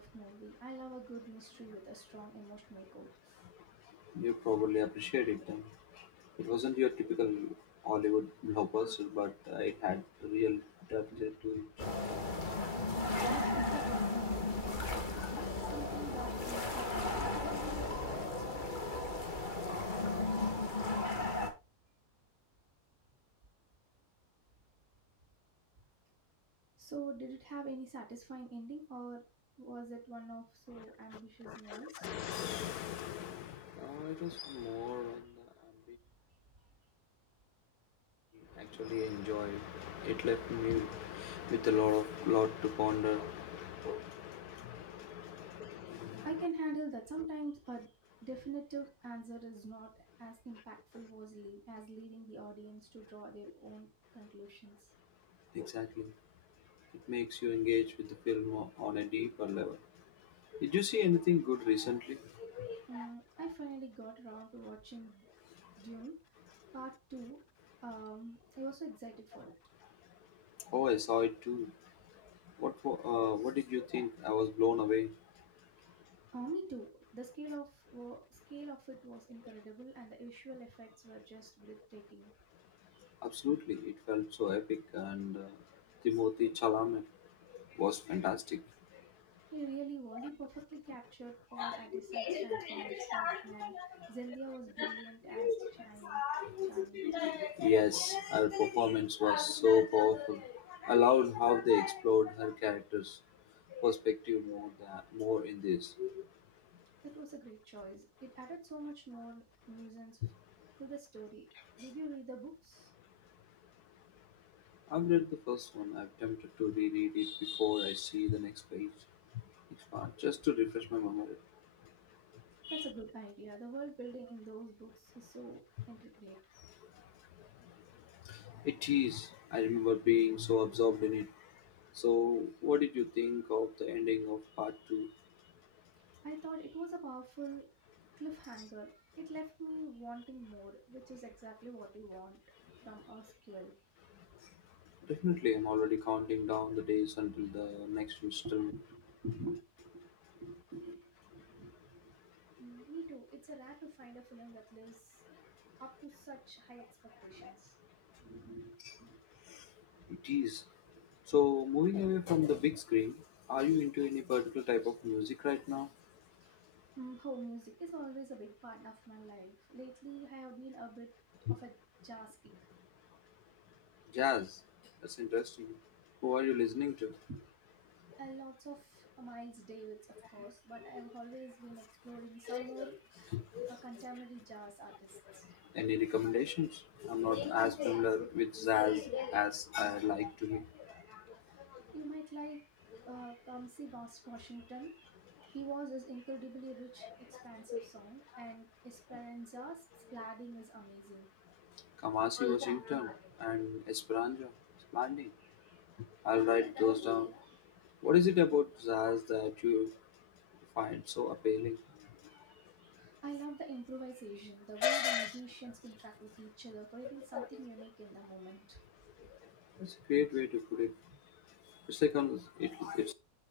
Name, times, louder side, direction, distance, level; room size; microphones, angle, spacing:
voice 1, 0.0-3.4 9.7-10.3 11.1-11.6 13.3-18.8 26.8-29.2 29.6-32.1 33.5-33.6 45.6-45.7 46.2-47.9 48.2-49.9 50.2-53.9 54.1-54.8 62.9-65.3 65.8-66.1 66.7-67.4 67.8-69.5 75.9-76.0 76.3-82.3 89.5-95.5 95.8-96.2 96.7-97.0 107.1-110.2 110.8-111.5 111.8-112.9 122.7-126.4 136.2-137.7 138.2-142.4 142.8-143.7 148.4-150.1 150.3-152.1 152.6-155.0 155.8-157.7 158.2-159.2 160.1-160.2 160.9-161.0 162.0-162.6 166.4-166.6 167.0-171.1 171.5-171.8 172.0-172.5 177.3-177.4 178.2-183.4 183.7-185.1 185.3-185.7 186.5-186.6 190.9-191.2 191.9-192.7 193.1-195.1 195.4-199.8 200.1-201.3 205.6-205.8 212.2-218.8, right 2 dB, 60° right, 3.6 m, -47 dB
voice 2, 4.1-5.7 6.4-7.5 7.8-10.6 10.9-11.6 15.2-15.7 31.5-35.2 38.6-46.3 55.5-56.1 57.1-59.8 60.6-63.1 70.7-71.7 72.6-75.1 83.2-85.5 86.0-87.0 87.8-88.6 90.1-90.2 91.5-93.9 94.8-95.7 96.0-103.2 103.7-106.2 114.9-118.9 119.9-121.4 122.6-122.9 128.3-128.4 128.6-131.3 132.0-135.1 145.1-148.7 157.4-157.5 158.8-158.9 160.2-160.6 161.3-163.1 163.5-165.9 171.5-171.6 174.1-174.5 175.2-175.8 176.2-177.1 182.5-182.9 183.3-183.7 185.7-186.7 187.0-190.6 191.7-191.8 197.3-197.4 197.7-197.8 202.0-204.5 204.9-205.3 206.2-207.3 208.0-209.9 210.8-211.8 214.8-215.3 217.3-217.5 219.8-220.9 221.9-223.1, left 10 dB, 80° left, 1.2 m, -33 dB
sound 1, 11.8-21.5, left 2 dB, 30° left, 1.6 m, -35 dB
8.8 x 6.7 x 3.8 m
omnidirectional pair, 1.6 m